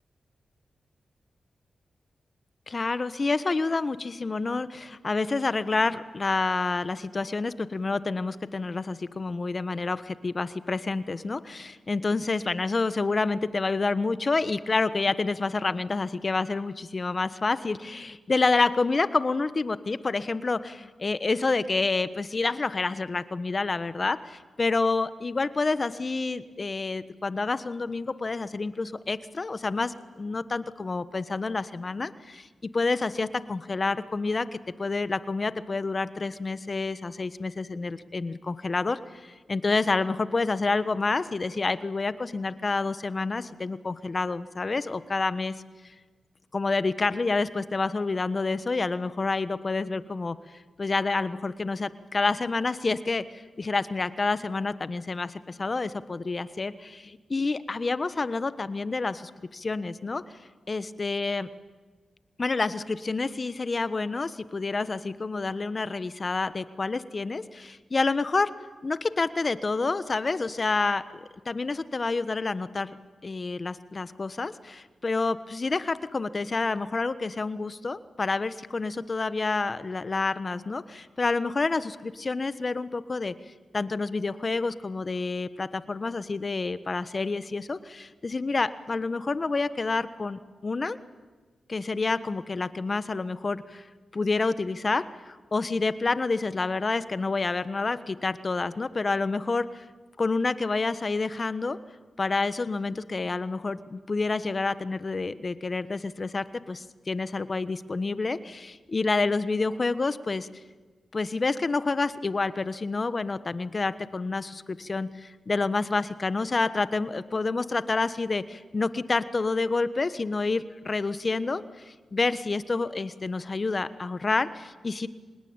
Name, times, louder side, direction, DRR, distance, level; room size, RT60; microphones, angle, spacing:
voice 1, 2.7-32.5 32.7-34.5 34.8-45.5 46.5-50.4 50.8-60.2 60.7-61.5 62.4-68.5 68.8-71.0 71.4-73.0 73.2-83.3 83.7-91.0 91.7-93.8 94.1-99.8 100.2-101.8 102.2-110.5 111.1-125.1, left 3 dB, 40° left, 14 dB, 1.2 m, -28 dB
26.0 x 20.0 x 8.9 m, 1.4 s
cardioid pair, 65°, 0 cm